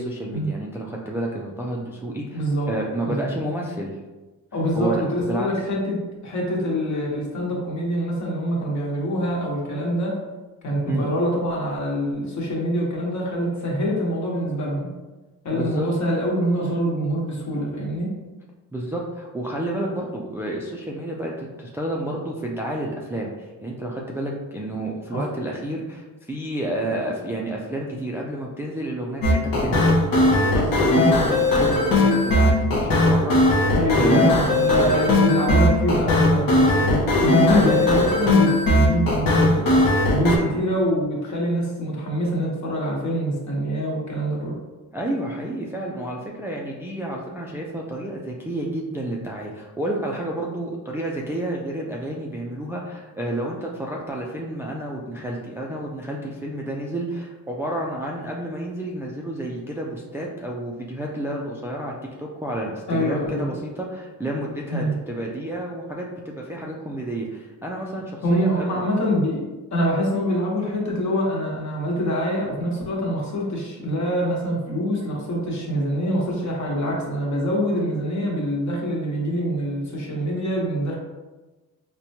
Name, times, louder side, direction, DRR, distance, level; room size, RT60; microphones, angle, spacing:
voice 1, 0.0-2.4 2.7-3.9 4.7-5.5 10.9-11.0 15.5-15.9 18.7-35.0 37.5-37.8 44.9-61.9 62.2-68.9, right 1 dB, 5° right, -2 dB, 0.3 m, -30 dB
voice 2, 2.3-2.7 3.0-3.3 4.5-10.2 10.6-14.9 15.4-18.1 25.1-25.2 33.7-39.8 40.1-44.6 62.9-63.5 64.7-64.9 68.2-69.4 69.7-81.0, equal, 50° left, -3 dB, 1.2 m, -25 dB
sound 1, 29.2-40.4, left 1 dB, 70° left, 0.8 m, -18 dB
4.2 x 2.2 x 2.8 m, 1.2 s
cardioid pair, 90°, 36 cm